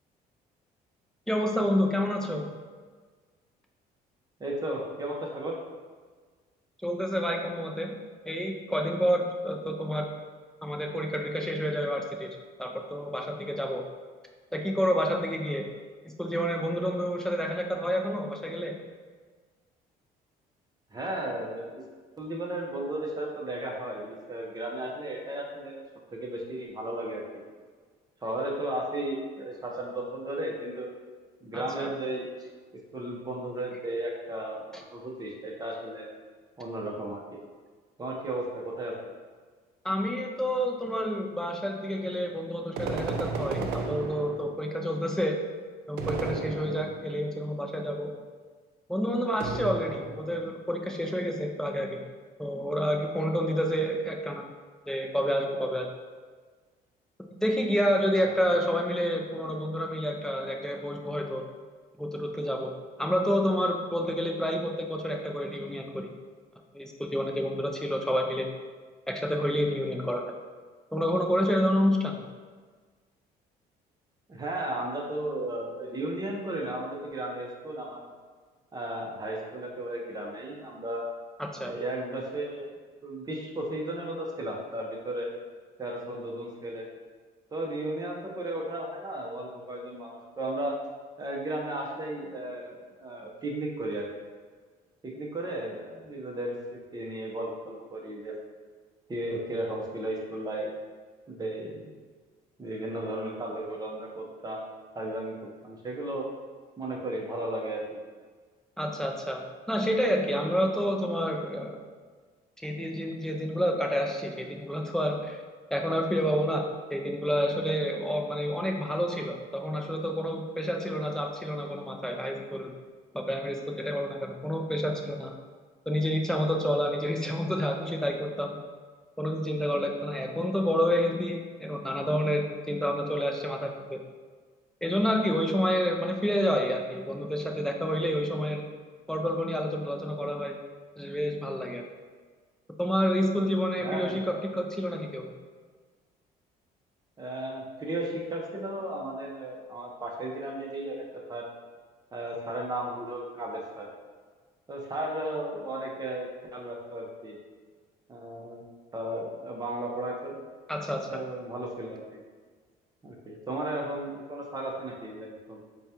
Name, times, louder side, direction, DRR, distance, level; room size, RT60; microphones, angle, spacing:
voice 1, 1.3-2.5 6.8-7.9 8.2-10.1 10.6-12.3 12.6-13.8 14.5-15.6 16.2-18.8 31.5-31.9 39.8-45.4 45.9-48.1 48.9-52.0 52.4-54.4 54.9-55.9 57.2-61.4 62.0-62.7 63.0-66.1 66.7-68.5 69.1-70.3 70.9-72.2 81.4-81.7 108.8-111.8 112.6-115.4 115.7-122.7 123.1-125.3 125.9-128.6 129.2-134.0 134.8-138.7 139.1-140.5 141.0-141.8 142.8-145.3 160.7-161.2, equal, 5° left, 1 dB, 0.4 m, -29 dB
voice 2, 4.4-5.6 20.9-21.8 22.2-25.8 26.1-27.2 28.2-30.9 31.4-32.5 32.9-36.1 36.6-37.4 38.0-38.9 58.2-58.3 74.3-78.1 78.7-81.0 81.7-82.7 83.0-85.3 85.8-86.9 87.5-90.8 91.2-94.1 95.0-98.4 99.1-100.7 101.3-101.9 102.6-104.6 104.9-105.4 105.6-106.3 106.8-108.0 143.8-144.2 147.2-151.4 152.1-153.9 154.7-157.4 158.1-158.6 158.9-160.3 161.1-162.2 163.0-165.6, right 1 dB, 25° right, -1 dB, 0.7 m, -34 dB
sound 1, 42.8-44.7 46.0-47.2 49.4-50.4, right 4 dB, 75° right, 0.4 m, -34 dB
4.7 x 2.3 x 2.8 m, 1.5 s
cardioid pair, 110°, 17 cm